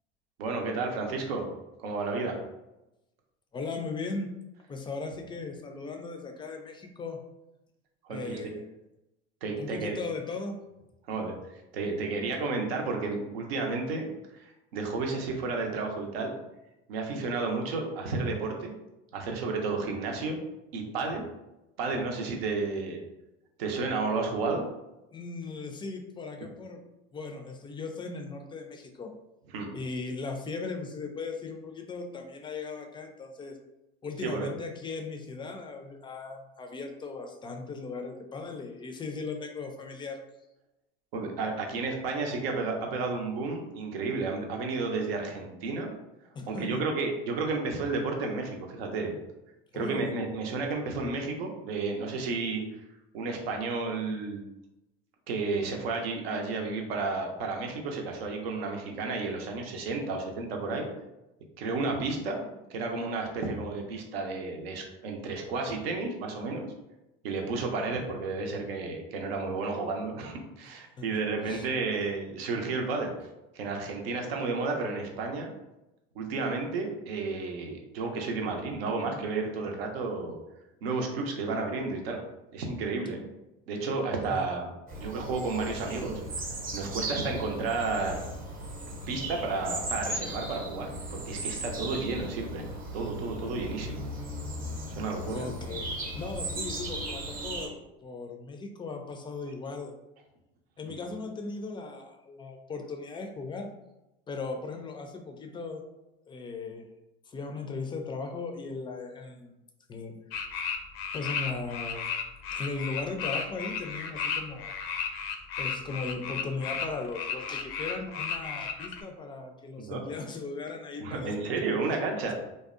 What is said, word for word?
Bueno, ¿qué tal, Francisco? ¿Cómo va la vida? Hola, muy bien. Pues ahora sí que saludando desde acá de México, Joder, pues te, eh, te, un te poquito quer- de todo. joder, te- te quería comentar porque últimamente, de hobbies así fuera del trabajo y tal, me ha aficionado mucho a hacer deporte, a hacer sobre todo gimnasio y pádel. Pádel, no sé si te, te suena o lo has jugado. Mm, sí, por acá por, bueno, estoy, yo estoy en el norte de México Hmm. y la fiebre, pues, si se puede decir un poquito, también ha llegado acá. Entonces, Sí, bueno, últimamente aquí en mi ciudad ha- han abierto bastantes lugares de pádel y, y sí, sí lo tengo familiar. a- aquí en España sí que ha pega- ha pegado un boom increíble. Han- Ha, venido desde Argentina, aunque yo creo que, yo creo que empezó el deporte en México, fíjate, ¿eh? Creo que me, Oh, me- me suena que empezó en México, de no sé si un español que se fue allí, allí a vivir para, para México, se casó allí con una mexicana y en los años sesenta o setenta por ahí, creó una pista, que era como una especie como de pista de, de es- entre squash y tenis, más o menos, y le puso paredes porque debe ser que, que no era muy bueno jugando. Y de repente eh, surgió el pádel, que en Argentina está muy de moda, pero en España últimamente, eh, yo que soy de Madrid, no hago más que ver todo el rato nuevos clubs que van abriendo y tal. Es increíble, ¿eh? De hecho, hasta yo que juego con varios amigos, nos cuesta hasta encontrar pista para, para reservar, para jugar, porque es que está todo lleno siempre, ¿eh? Todo, todo, todo llenísimo. Es una locura. ok. No, sí, digo, por acá por, por México ha pasado igual. En mi caso no he tenido la, la oportunidad de jugar, pero por ejemplo, hace poquito eh, fui a una entrevista de trabajo y en la, en, en- pues en la, en el lugar de trabajo ahí tenían así como, pues como de oportunidad para los, los que quisieran una pista para que los No, empleados jugaran ahí una- ¿en pádel. serio? ¿Una cancha?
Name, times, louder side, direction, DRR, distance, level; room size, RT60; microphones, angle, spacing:
voice 1, 0.4-1.5 1.8-2.4 8.0-8.4 9.4-10.0 11.1-11.4 11.7-14.1 14.3-16.4 16.9-18.7 19.1-20.4 20.7-21.3 21.8-23.0 23.6-24.7 29.5-29.7 34.2-34.5 41.1-45.9 46.5-49.1 49.7-52.6 53.1-54.4 55.3-60.9 61.6-66.7 67.2-73.1 73.5-75.5 76.2-80.4 80.8-82.2 82.5-83.2 83.7-84.7 85.0-86.2 86.7-88.2 89.1-92.7 92.9-94.0 94.9-95.4 100.9-101.0 119.8-120.0 121.0-122.3, right 3 dB, 85° right, 2 dB, 0.6 m, -32 dB
voice 2, 3.5-4.3 4.7-7.2 8.1-8.7 9.6-10.6 25.1-26.8 27.1-29.1 29.7-33.6 34.0-40.2 46.3-46.8 49.7-50.1 71.0-71.1 71.5-71.7 84.2-84.4 95.2-95.9 96.1-99.9 100.8-103.7 104.3-105.8 106.3-106.9 107.3-109.6 109.9-110.2 111.1-112.1 112.5-114.8 115.6-121.3, left 4 dB, 15° left, 4 dB, 0.3 m, -37 dB
sound 1, 84.9-97.7, right 1 dB, 30° right, 0.7 m, -37 dB
sound 2, 110.3-119.0, left 6 dB, 80° left, 0.5 m, -34 dB
2.6 x 2.1 x 2.4 m, 0.94 s
hypercardioid pair, 85°, 30 cm